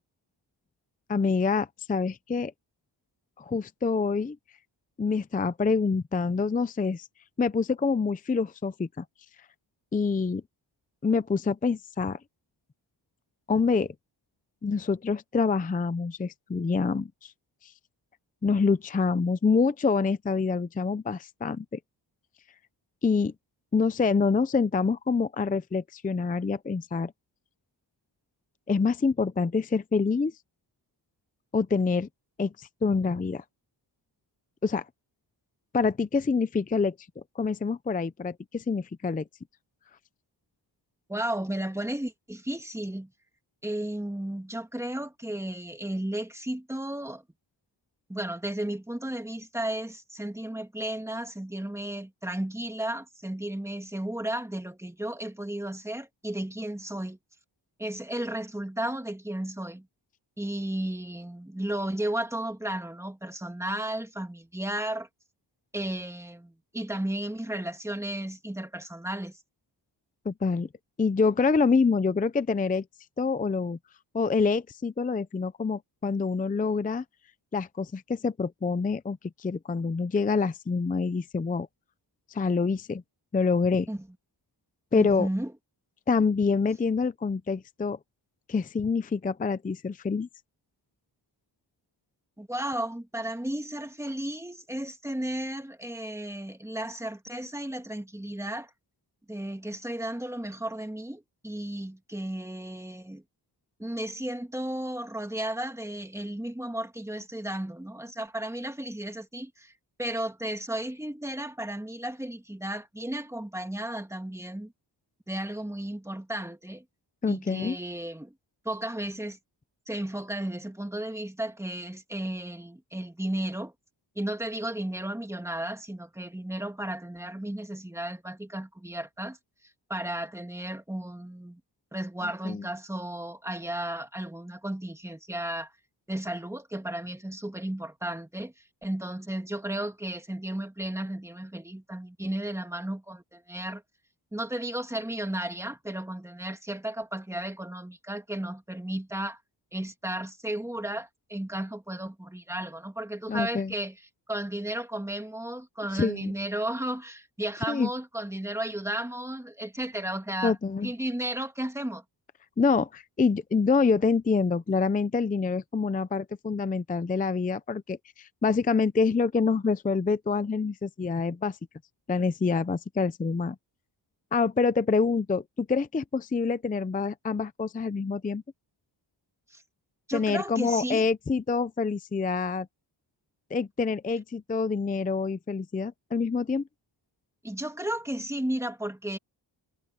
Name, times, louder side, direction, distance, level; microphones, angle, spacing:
voice 1, 1.1-2.5 3.4-4.4 5.0-7.1 7.4-9.0 9.9-10.4 11.0-12.2 13.5-13.9 14.6-17.3 17.6-17.7 18.4-21.8 23.0-23.3 23.7-27.1 28.7-30.3 31.5-32.1 32.4-33.4 34.6-34.8 35.7-36.9 37.4-39.2 70.3-70.7 71.0-72.8 73.2-73.8 74.1-77.0 77.5-81.7 82.3-83.0 83.3-83.9 84.9-85.3 86.1-88.0 88.5-90.3 117.2-117.8 132.2-132.7 153.3-153.7 155.9-156.3 157.7-157.9 160.4-160.9 162.6-171.6 172.1-173.6 174.3-178.4 180.1-182.7 183.5-186.6, left 4 dB, 20° left, 0.4 m, -26 dB
voice 2, 41.1-43.1 43.6-47.2 48.1-57.2 57.8-59.9 60.4-65.1 65.7-69.3 83.9-84.1 85.0-85.5 92.4-98.7 99.3-103.2 103.8-109.7 110.0-114.7 115.3-116.8 117.3-118.3 118.7-119.4 119.9-123.7 124.2-129.4 129.9-131.6 131.9-135.7 136.1-138.5 138.8-143.8 144.3-149.4 149.7-153.9 154.3-160.5 160.8-162.0 179.5-179.6 180.1-181.1 187.4-189.2, right 1 dB, 5° right, 1.9 m, -34 dB
wide cardioid pair, 145°, 45 cm